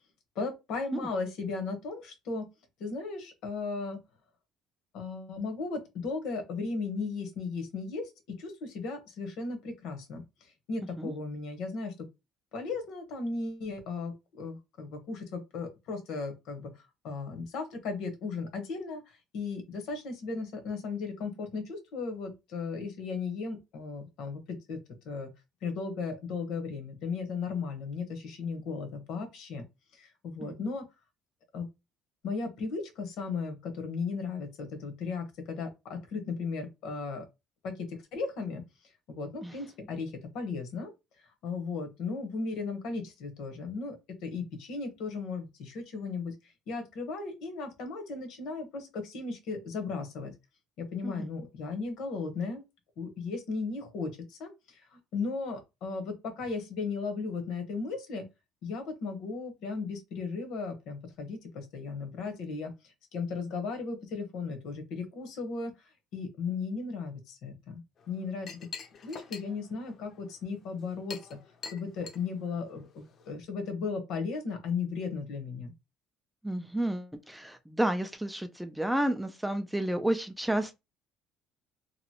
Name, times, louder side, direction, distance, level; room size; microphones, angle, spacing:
voice 1, 0.3-2.4 2.8-4.0 4.9-8.1 8.4-10.2 10.7-12.1 12.5-16.7 17.0-24.8 25.0-25.3 25.6-29.6 29.9-30.8 31.5-31.7 32.2-37.2 37.6-38.6 39.1-40.9 41.4-44.0 44.2-46.3 46.7-50.3 50.8-52.6 53.0-58.2 58.6-65.7 66.1-67.8 68.1-68.6 69.0-71.2 71.7-75.7, left 4 dB, 70° left, 1.0 m, -36 dB
Chink clink, 68.0-73.3, left 5 dB, 40° left, 0.6 m, -47 dB
voice 2, 76.4-80.8, right 1 dB, 5° right, 0.3 m, -31 dB
2.9 x 2.5 x 2.8 m
cardioid pair, 140°, 0 cm